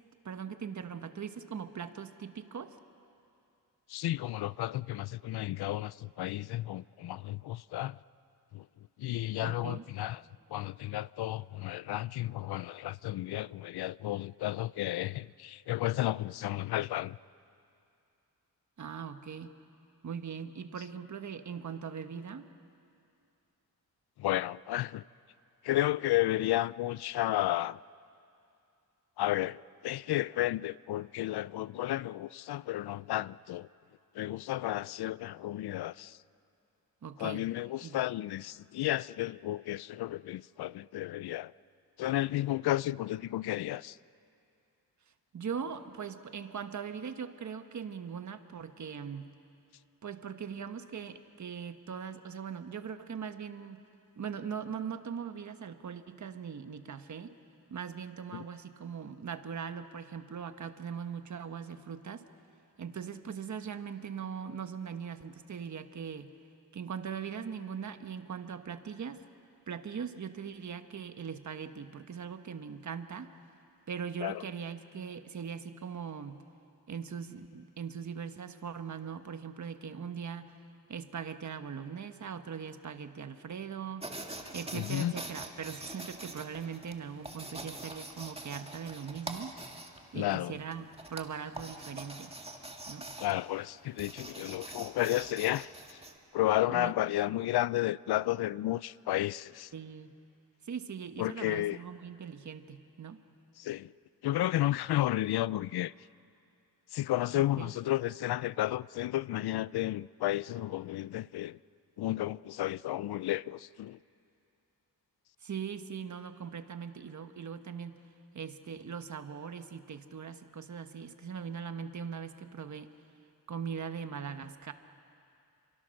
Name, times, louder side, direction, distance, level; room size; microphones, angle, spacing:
voice 1, 0.2-2.8 9.4-9.8 18.8-19.5 20.0-22.5 37.0-37.5 37.8-38.0 45.3-49.3 50.0-53.8 54.2-57.3 57.7-62.2 62.8-66.3 66.7-69.3 69.7-73.3 73.9-76.4 76.9-80.5 80.9-84.0 84.5-89.5 90.1-92.4 92.9-93.1 96.7-96.9 99.7-100.1 100.6-103.2 107.3-107.7 115.4-118.0 118.3-122.9 123.5-124.7, right 7 dB, 50° right, 1.3 m, -40 dB
voice 2, 3.9-8.0 8.5-8.6 9.0-10.2 10.5-17.2 24.2-25.0 25.6-27.8 29.2-29.6 29.8-33.7 34.2-36.2 37.2-41.5 42.0-44.0 58.3-58.4 74.2-74.4 84.7-85.1 90.1-90.5 93.2-96.0 96.3-99.7 101.2-101.8 103.6-103.9 104.2-105.9 106.9-111.6 112.0-114.0, left 15 dB, 80° left, 0.5 m, -32 dB
sound 1, 84.0-96.2, right 2 dB, 15° right, 1.9 m, -45 dB
29.0 x 24.5 x 6.5 m
cardioid pair, 95°, 38 cm